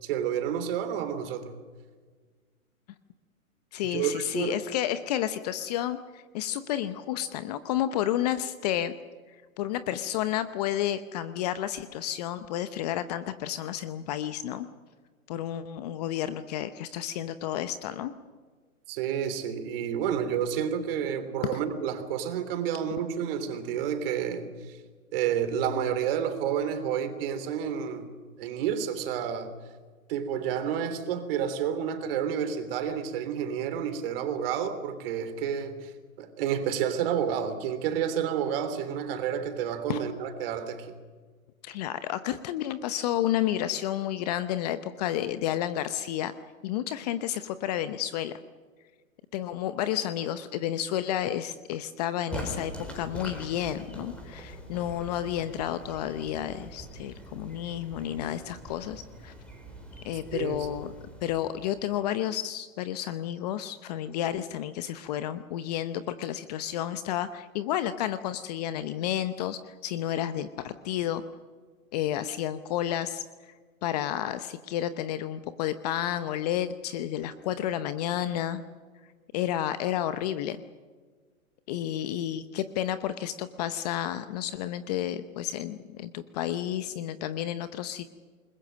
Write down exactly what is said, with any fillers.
Si el gobierno no se va, nos vamos nosotros. Sí, Yo sí, sí. Es recuerdo, que, es que la situación es súper injusta, ¿no? Como por una, este, por una persona puede cambiar la situación, puede fregar a tantas personas en un país, ¿no? Por un, un gobierno que, que está haciendo todo esto, ¿no? sí, sí, y bueno, yo siento que por lo menos las cosas han cambiado mucho en el sentido de que eh, la mayoría de los jóvenes hoy piensan en, en irse, o sea, tipo, ya no es tu aspiración una carrera universitaria, ni ser ingeniero, ni ser abogado, porque es que, en especial ser abogado, ¿quién querría ser abogado si es una carrera que te va a condenar a quedarte aquí? Claro, acá también pasó una migración muy grande en la época de, de Alan García y mucha gente se fue para Venezuela. Tengo mu- varios amigos. eh, Venezuela es- estaba en esa época muy bien, ¿no? No, no había entrado todavía este, el comunismo ni nada de estas cosas. Eh, Sí, sí. pero, pero yo tengo varios, varios amigos, familiares también que se fueron huyendo porque la situación estaba igual. Acá no conseguían alimentos, si no eras del partido, eh, hacían colas para siquiera tener un poco de pan o leche desde las cuatro de la mañana. Era, era horrible. Y, y qué pena porque esto pasa no solamente pues en, en tu país, sino también en otros sitios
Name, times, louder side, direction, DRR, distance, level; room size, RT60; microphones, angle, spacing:
voice 1, 0.0-1.6 3.8-4.6 18.9-24.8 25.1-28.1 28.4-29.5 30.1-35.9 36.2-40.9 60.3-60.6, right 8 dB, 40° right, 9 dB, 3.3 m, -30 dB
voice 2, 3.7-9.0 9.3-14.7 15.3-18.1 21.5-21.6 39.9-40.0 41.6-46.3 46.6-48.4 49.3-59.3 60.0-60.9 61.2-71.2 71.9-73.5 73.8-78.6 79.3-80.6 81.7-88.1, left 11 dB, 30° left, 12 dB, 0.8 m, -31 dB
sound 1, 52.3-62.1, equal, 5° left, 4.1 m, -43 dB
28.5 x 21.0 x 6.5 m, 1.5 s
hypercardioid pair, 130°, 43 cm